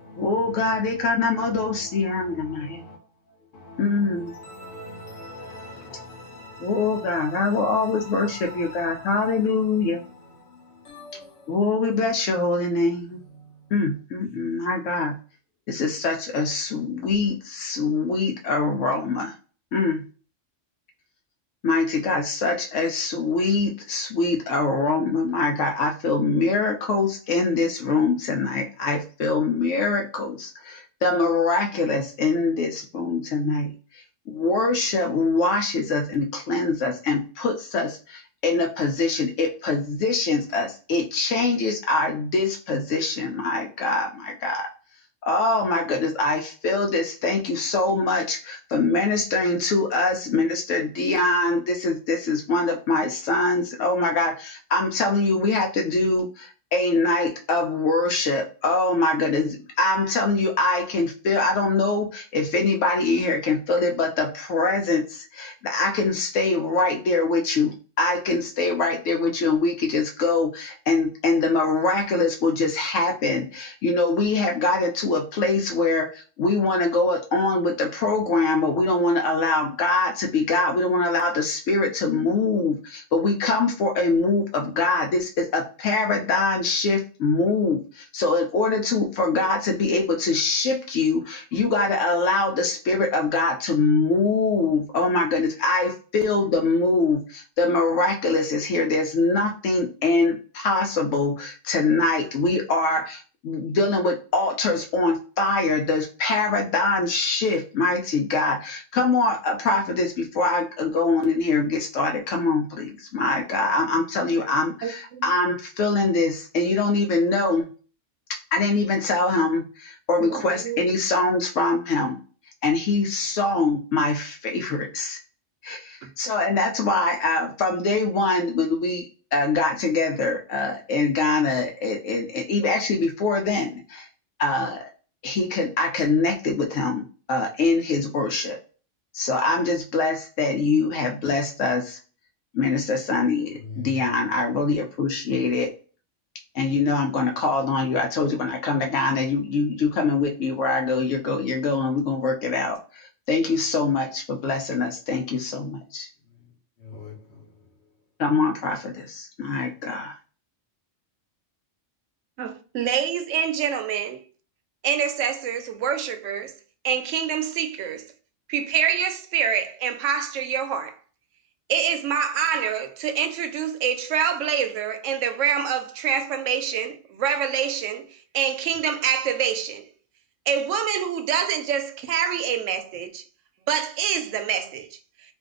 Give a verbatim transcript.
Oh God, mm. Oh God, I will always worship you, God. Hallelujah. Oh, we bless your holy name. Mm, mm, mm, my God, this is such a sweet, sweet aroma. Mm. Mighty God, such a sweet, sweet aroma. My God, I feel miracles in this room tonight. I feel miracles, the miraculous in this room tonight. Worship washes us and cleanses us and puts us in a position. It positions us. It changes our disposition. My God, my God. Oh my goodness, I feel this. Thank you so much for ministering to us, Minister Dion. This is this is one of my sons. Oh my God, I'm telling you, we have to do a night of worship. Oh my goodness, I'm telling you, I can feel. I don't know if anybody in here can feel it, but the presence. I can stay right there with you. I can stay right there with you, and we could just go, and and the miraculous will just happen. You know, we have gotten to a place where we want to go on with the program, but we don't want to allow God to be God. We don't want to allow the Spirit to move, but we come for a move of God. This is a paradigm shift move. So in order to for God to be able to shift you, you got to allow the Spirit of God to move. Oh my goodness, I feel the move. The miraculous is here. There's nothing impossible tonight. We are dealing with altars on fire, the paradigm shift, mighty God. Come on, a prophetess, before I go on in here and get started. Come on, please. My God, I'm, I'm telling you, I'm I'm feeling this, and you don't even know. I didn't even tell him or request any songs from him, and he sung my favorites. So, and that's why uh, from day one, when we uh, got together uh, in Ghana, and, and, and even actually before then, uh, he could I connected with him uh, in his worship. So I'm just blessed that you have blessed us, Minister Sonny Dion. I really appreciate it. And you know I'm going to call on you. I told you when I come to Ghana, you you you coming with me where I go. You're go you're going. We're gonna work it out. Thank you so much for blessing us. Thank you so much. You're welcome. Come on, prophetess. My God. Ladies and gentlemen, intercessors, worshipers, and kingdom seekers, prepare your spirit and posture your heart. It is my honor to introduce a trailblazer in the realm of transformation, revelation, and kingdom activation. A woman who doesn't just carry a message, but is the message.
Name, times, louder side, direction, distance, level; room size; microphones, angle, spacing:
voice 1, 0.2-2.8 3.8-4.3 6.6-10.0 11.5-13.2 13.7-15.2 15.7-19.3 19.7-20.0 21.6-44.7 45.2-117.7 118.5-122.2 122.6-125.2 125.6-134.1 134.4-134.9 135.2-138.6 139.1-142.0 142.5-145.7 146.5-156.1 158.2-160.2, left 3 dB, 85° left, 0.9 m, -23 dB
voice 2, 2.6-3.0 3.6-3.8 4.4-6.7 10.9-11.3 143.7-143.9 156.8-157.1, left 2 dB, 65° left, 1.1 m, -41 dB
voice 3, 114.8-115.3 120.2-120.8 162.4-164.2 164.8-166.5 166.8-168.1 168.5-171.0 171.7-178.1 178.3-179.8 180.5-183.2 183.7-185.0, right 8 dB, 85° right, 0.9 m, -26 dB
2.6 x 2.3 x 3.6 m
omnidirectional pair, 1.3 m